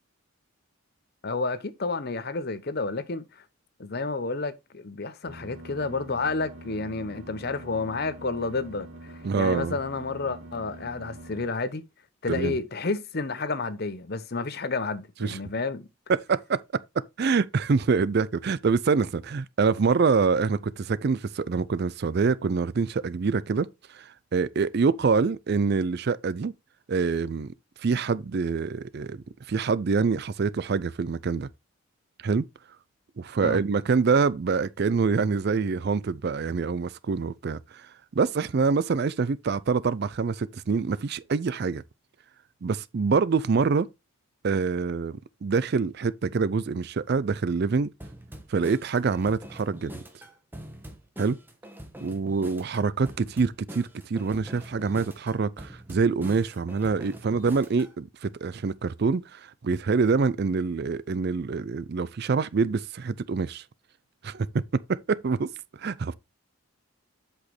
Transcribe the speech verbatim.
هو اكيد طبعا هي حاجه زي كده، ولكن زي ما بقول لك بيحصل حاجات كده برضو عقلك يعني انت مش عارف هو معاك ولا ضدك. يعني اه. مثلا انا مره آه، قاعد على السرير عادي، تلاقي تمام. تحس ان حاجه معديه بس ما فيش حاجه معدت، مش يعني فاهم. الضحك. طب استنى استنى، انا في مره احنا كنت ساكن في الس... لما كنا في السعوديه كنا واخدين شقه كبيره كده. آه، آه، يقال ان الشقه دي آم، في حد آه، في حد يعني حصلت له حاجه في المكان ده. حلو. اه. فالمكان ده بقى كانه يعني زي هونتد بقى يعني او مسكون وبتاع. بس احنا مثلا عشنا فيه بتاع تلاتة اربعة خمسة ستة سنين مفيش اي حاجه. بس برضه في مره آه، داخل حته كده جزء من الشقه داخل الليفينج، فلقيت حاجه عماله تتحرك جامد. حلو. و- وحركات كتير كتير كتير وانا شايف حاجه عماله تتحرك زي القماش وعماله ايه. فانا دايما ايه في عشان الكرتون بيتهيألي دايما ان ال ان ال لو في شبح بيلبس حته قماش. بص.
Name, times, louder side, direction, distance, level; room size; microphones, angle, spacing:
voice 1, 1.2-3.4 3.8-11.8 12.2-15.9 33.4-33.6, left 3 dB, 45° left, 0.8 m, -30 dB
sound 1, 5.2-11.5, right 1 dB, 75° right, 2.1 m, -45 dB
voice 2, 9.2-9.8 12.3-12.6 15.2-15.4 16.3-16.6 17.2-26.5 26.9-27.5 27.8-31.5 32.2-32.5 33.2-41.8 42.6-43.9 44.4-47.9 48.5-50.0 51.2-51.4 52.0-63.6 64.2-66.1, right 4 dB, 50° right, 0.4 m, -26 dB
sound 2, 48.0-57.9, equal, 10° right, 1.1 m, -44 dB
7.9 x 6.2 x 3.2 m
head